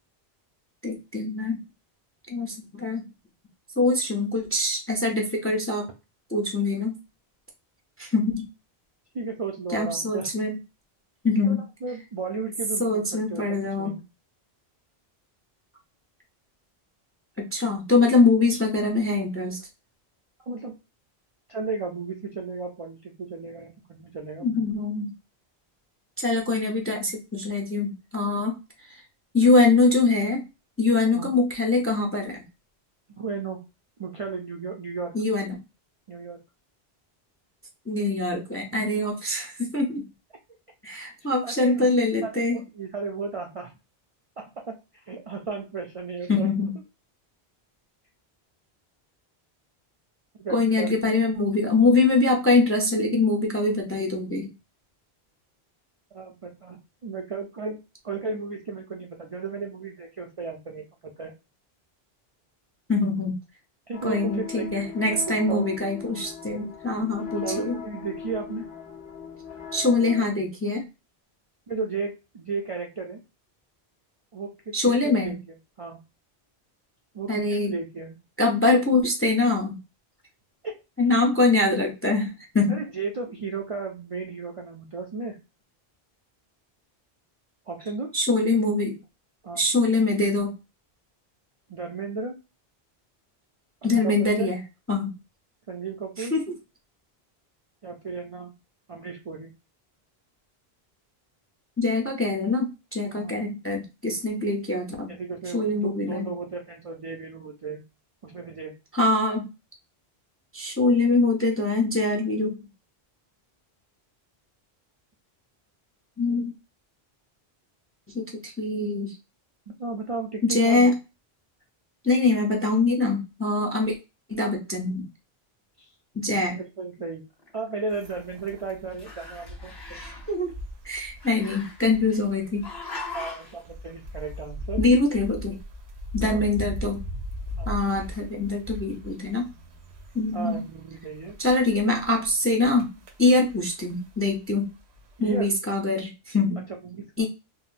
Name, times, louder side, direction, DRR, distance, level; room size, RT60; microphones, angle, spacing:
voice 1, 0.8-1.6 2.3-3.0 3.8-5.9 6.3-7.0 8.0-8.5 9.7-10.5 11.2-11.6 12.8-13.9 17.4-19.6 24.4-25.1 26.2-28.6 28.9-29.0 29.3-30.4 30.8-32.4 35.1-35.6 37.9-40.1 40.8-42.6 46.3-46.7 50.5-54.5 62.9-63.4 64.0-67.8 69.7-70.9 74.7-75.4 77.3-77.7 78.4-79.8 81.0-82.8 88.1-89.0 89.6-90.5 93.8-94.6 94.9-95.1 96.2-96.4 101.8-105.1 105.5-106.3 108.9-109.5 110.5-112.6 116.2-116.5 118.1-119.2 120.4-121.0 122.0-124.0 124.3-125.0 126.1-126.6 129.9-130.5 130.8-132.7 134.8-135.6 136.1-137.0 137.7-139.5 140.1-140.6 141.4-142.9 143.2-144.7 145.2-146.6 147.2-147.3, left 3 dB, 20° left, 3 dB, 0.4 m, -23 dB
voice 2, 9.1-10.3 11.4-14.0 20.5-20.7 21.5-24.8 31.1-31.3 33.2-33.6 34.0-35.2 36.1-36.4 41.4-41.9 42.2-43.7 44.4-44.8 45.1-46.5 50.4-51.2 56.1-57.8 58.0-61.3 63.9-65.7 67.4-68.7 71.7-73.2 74.3-75.4 75.8-76.0 77.1-78.2 80.6-80.8 82.7-85.4 87.7-88.1 89.4-89.6 91.7-92.4 93.8-94.5 95.7-96.3 97.8-98.5 98.9-99.5 103.1-103.4 104.0-104.1 105.1-107.8 108.2-108.7 119.8-120.9 125.8-125.9 126.4-127.2 127.5-129.7 133.1-134.8 136.2-136.4 136.7-136.8 137.6-137.7 140.3-141.4 145.2-145.5 146.7-147.3, right 4 dB, 50° right, 1 dB, 0.4 m, -34 dB
sound 1, 63.9-70.3, left 7 dB, 80° left, 0.9 m, -39 dB
Growling, 127.4-128.6 128.9-130.3 131.2-132.2 132.6-133.6, left 3 dB, 35° left, 1.2 m, -40 dB
sound 2, 127.9-145.5, equal, 85° right, 0.9 m, -39 dB
3.7 x 2.0 x 2.4 m, 0.27 s
omnidirectional pair, 1.1 m